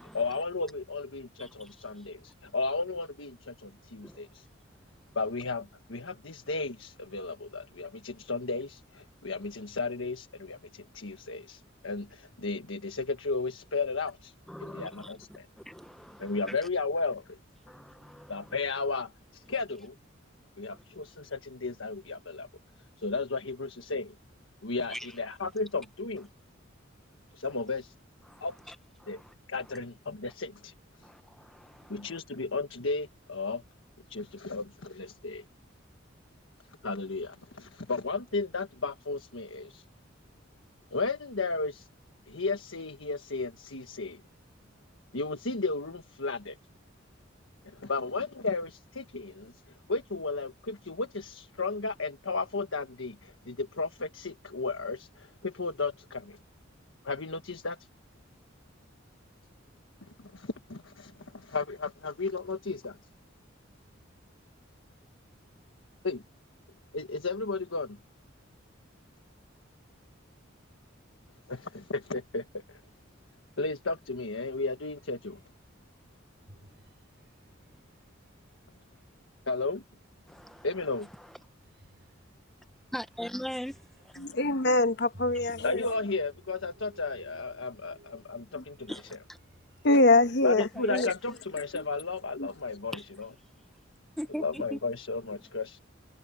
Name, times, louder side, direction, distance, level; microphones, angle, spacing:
voice 1, 0.1-4.4 5.1-14.3 14.6-15.5 16.2-17.4 18.3-19.9 20.6-22.5 23.0-24.1 24.6-26.3 27.3-27.9 28.4-28.7 29.1-29.2 29.5-30.7 31.0-31.1 31.9-33.6 34.1-35.4 36.8-39.8 40.9-41.9 42.3-44.2 45.1-46.6 47.6-49.5 49.9-56.4 57.0-57.8 60.2-63.0 66.0-66.2 66.9-68.0 71.5-72.8 73.6-75.4 79.5-79.8 80.6-81.1 85.6-88.9 90.4-93.3 94.4-95.8, left 3 dB, 80° left, 1.4 m, -34 dB
voice 2, 1.4-1.7 4.0-4.2 14.5-15.1 15.7-16.5 17.6-18.5 20.7-20.8 24.9-25.1 28.3-29.3 31.0-32.1 80.3-80.7 82.9-83.7 84.0-84.3 88.9-89.4 90.8-91.1 92.9-93.0 94.2-94.8, equal, ahead, 0.9 m, -41 dB
sound 1, 74.8-75.7 76.5-79.1 80.8-81.1 81.4-84.4 85.1-89.9, equal, 60° right, 7.1 m, -58 dB
voice 3, 84.2-85.8 89.8-91.1 92.4-92.5, left 2 dB, 60° left, 1.3 m, -24 dB
head